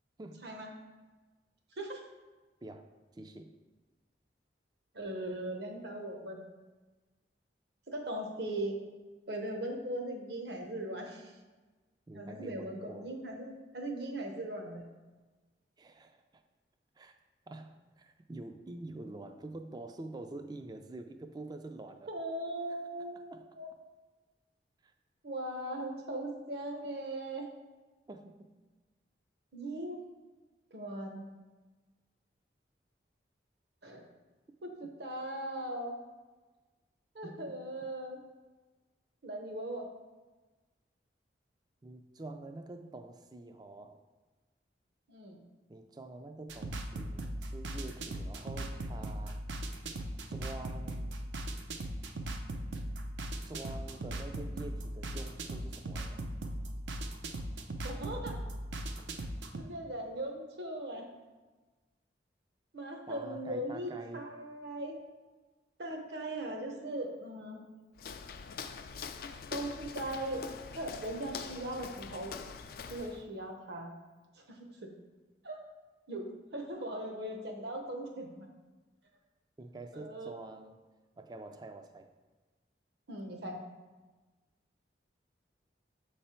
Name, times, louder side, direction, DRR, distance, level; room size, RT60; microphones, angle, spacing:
voice 1, 3.1-3.5 12.1-13.1 15.8-16.2 17.0-17.1 17.5-22.1 22.7-22.8 23.3-23.5 24.8-24.9 28.1-28.5 34.8-34.9 37.2-37.6 41.8-44.0 45.7-49.4 50.3-51.3 53.4-56.2 59.0-59.1 63.1-64.2 79.6-80.8 81.2-82.1, right 2 dB, 20° right, 7 dB, 0.3 m, -46 dB
voice 2, 4.9-6.4 7.9-8.8 9.3-11.3 12.1-14.8 22.1-23.7 25.2-27.5 29.5-30.0 30.7-31.3 33.8-34.0 34.6-36.0 37.1-38.2 39.2-39.9 45.1-45.4 57.8-58.4 59.6-61.1 62.7-65.0 65.8-67.6 69.5-70.4 70.7-72.4 72.9-73.9 74.5-74.9 75.4-75.6 76.1-78.5 79.9-80.3 83.1-83.6, right 1 dB, 65° right, 2 dB, 0.9 m, -39 dB
sound 1, 46.5-59.6, right 1 dB, 85° right, 0.6 m, -39 dB
Walk footsteps, 68.0-73.2, left 5 dB, 55° left, 0.3 m, -44 dB
7.4 x 3.3 x 4.3 m, 1.2 s
head